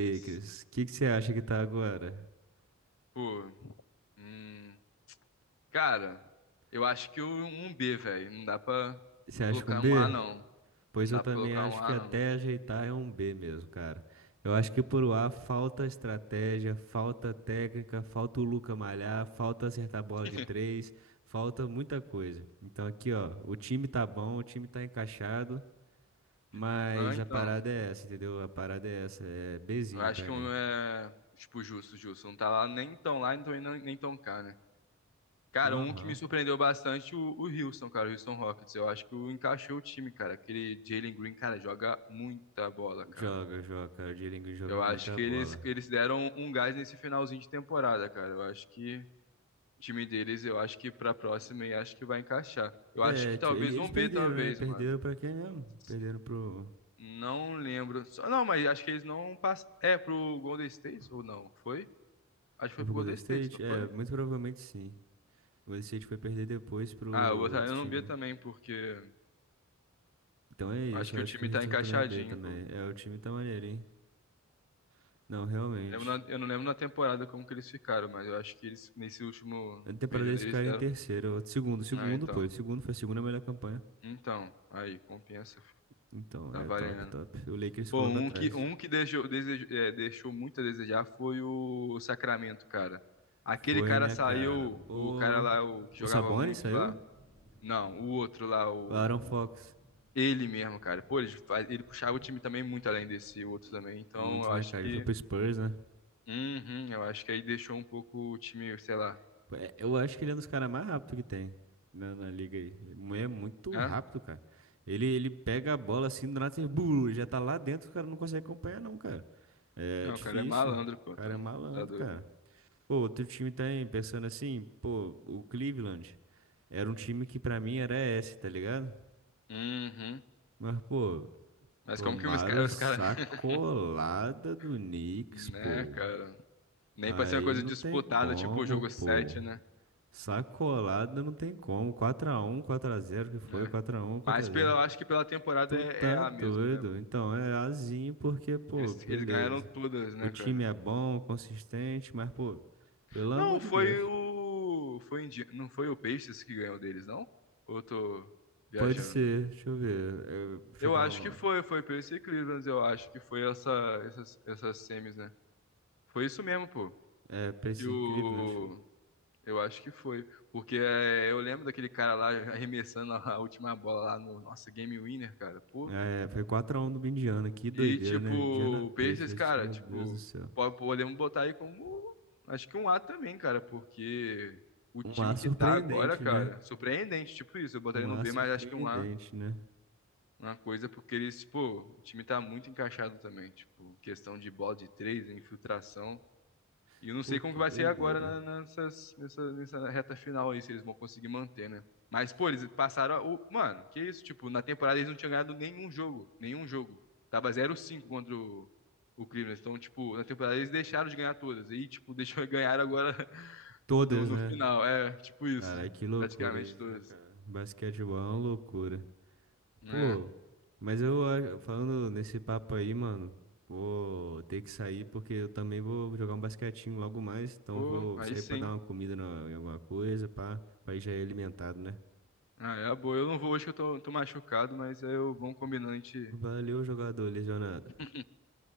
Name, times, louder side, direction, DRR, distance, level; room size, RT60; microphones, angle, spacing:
voice 1, 0.0-2.3 9.3-10.1 10.9-20.9 21.3-25.6 26.5-30.5 35.6-36.2 43.2-45.6 53.0-56.7 62.8-64.9 65.7-68.1 70.6-73.9 75.3-76.1 79.9-83.8 86.1-88.5 93.7-95.5 96.0-97.0 98.9-99.7 103.7-103.8 104.2-105.8 109.5-111.5 111.9-114.4 114.9-119.2 119.8-120.8 121.2-122.2 122.9-126.1 126.7-128.9 130.6-131.3 132.0-133.2 133.4-136.0 137.1-139.4 140.1-144.7 145.7-149.6 150.3-152.6 153.1-154.0 158.8-160.6 160.9-161.3 167.3-168.5 175.8-180.5 185.0-186.5 187.9-189.6 197.3-197.4 197.7-198.3 213.9-214.6 215.6-219.0 219.9-220.3 220.8-223.3 223.7-230.6 230.9-232.0 236.3-237.8, right 3 dB, 85° right, 12 dB, 0.9 m, -34 dB
voice 2, 3.2-3.7 4.2-4.8 5.7-6.2 6.7-9.0 9.5-10.4 11.0-12.2 20.3-20.5 26.9-27.6 29.9-31.1 31.5-34.5 35.5-43.3 44.7-49.0 49.8-54.9 57.0-61.9 62.6-63.4 63.7-63.9 67.1-69.1 70.9-72.6 75.9-79.9 80.1-80.8 81.9-82.5 84.0-85.5 86.5-87.1 87.9-93.0 93.5-96.9 97.6-99.1 100.1-105.1 106.3-109.2 113.7-114.0 120.0-121.5 121.7-122.2 129.5-130.2 131.9-133.6 135.3-136.4 137.0-139.6 143.5-143.7 144.3-146.9 148.8-150.6 153.1-157.3 157.7-158.3 158.7-159.2 160.8-165.3 166.1-166.9 167.8-168.8 169.5-175.9 177.8-180.2 180.6-182.1 182.5-184.6 184.9-185.3 185.6-189.1 190.4-193.5 193.8-196.2 197.0-201.8 202.1-207.0 207.3-208.7 209.2-213.8 214.0-215.9 216.2-217.1 219.8-220.2 227.7-228.7 232.6-236.4 238.0-238.2, left 4 dB, 80° left, 16 dB, 0.8 m, -34 dB
Thunder, 94.0-103.6, equal, 25° left, 7.7 m, -60 dB
27.5 x 21.5 x 8.3 m, 1.0 s
head